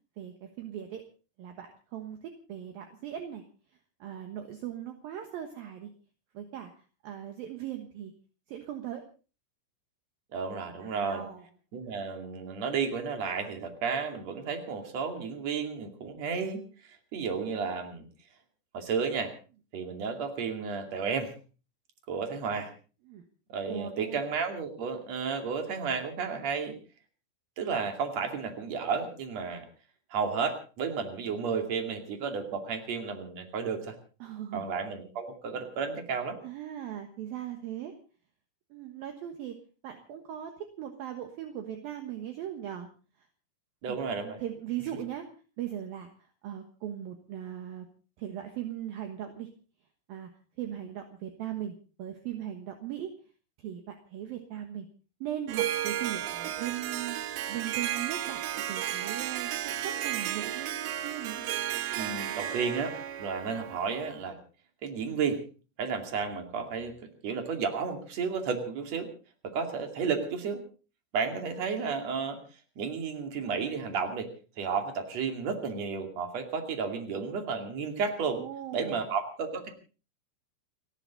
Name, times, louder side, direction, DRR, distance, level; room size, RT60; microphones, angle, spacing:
voice 1, 0.2-1.0 1.4-3.4 4.0-5.9 6.3-6.7 7.0-8.1 8.5-9.0 10.8-11.4 23.1-23.2 23.7-24.2 34.2-34.6 36.4-37.9 38.7-39.6 39.8-42.9 43.9-44.0 44.4-45.3 45.6-46.1 46.4-47.9 48.2-49.5 50.1-50.3 50.6-53.1 53.6-53.8 54.1-54.9 55.2-57.2 57.5-58.4 58.7-60.7 61.0-61.4 78.3-79.0, right 11 dB, 65° right, 6 dB, 2.4 m, -38 dB
voice 2, 10.3-11.2 11.7-16.6 17.1-18.1 18.7-19.3 19.7-21.3 22.1-22.7 23.5-26.7 27.6-29.6 30.1-33.9 34.5-36.4 43.8-44.4 61.9-64.4 64.8-65.4 65.8-69.1 69.4-70.6 71.1-72.4 72.8-74.3 74.6-78.4 78.7-79.7, right 5 dB, 40° right, 5 dB, 2.9 m, -32 dB
Harp, 55.5-64.2, right 12 dB, 80° right, 2.2 m, -33 dB
30.0 x 11.0 x 4.1 m, 0.37 s
omnidirectional pair, 5.9 m